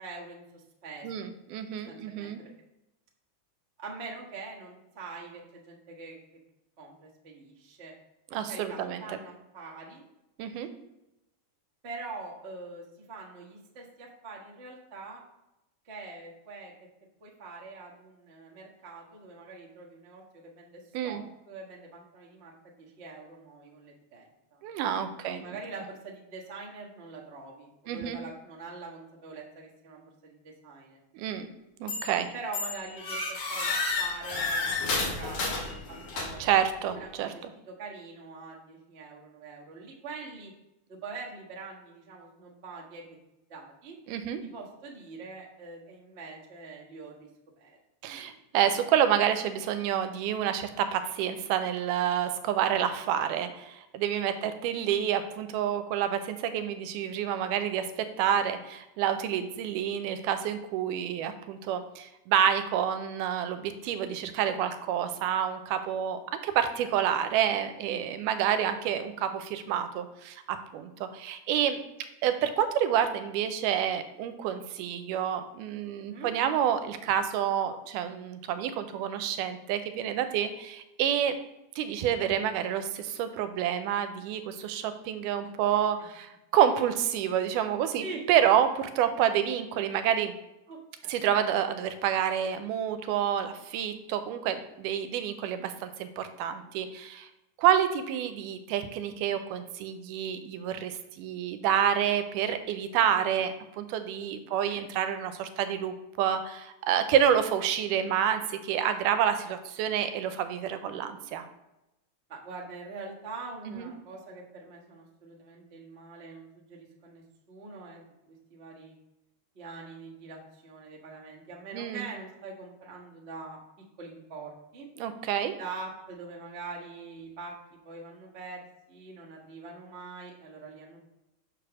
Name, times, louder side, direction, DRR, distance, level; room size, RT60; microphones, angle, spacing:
voice 1, 0.0-1.2 1.9-2.5 3.8-6.2 6.8-7.9 8.3-10.0 11.8-15.2 15.8-16.7 17.2-21.2 21.5-24.6 25.2-31.0 32.3-36.6 36.9-40.5 40.9-43.2 43.5-44.0 44.5-47.3 47.6-47.8 48.1-48.3 54.4-54.5 67.9-68.0 76.0-76.3 85.4-85.5 88.0-88.2 90.7-90.8 91.0-91.2 104.5-104.9 112.3-119.0 119.5-123.6 124.0-124.9 125.6-127.5 127.8-131.0, right 3 dB, 70° right, -2 dB, 0.6 m, -44 dB
voice 2, 1.0-2.4 8.3-9.2 10.4-10.7 20.9-21.2 24.6-25.5 27.9-28.2 31.1-31.5 31.8-32.3 36.4-37.3 44.1-44.4 48.0-71.8 72.2-81.4 81.8-90.3 91.1-97.3 97.6-111.4 113.7-113.9 121.7-122.1 125.0-125.6, right 9 dB, 90° right, 9 dB, 2.1 m, -28 dB
sound 1, 31.9-32.2 32.5-36.6, left 3 dB, 65° left, 2.6 m, -31 dB
6.7 x 3.4 x 5.9 m, 0.93 s
omnidirectional pair, 3.6 m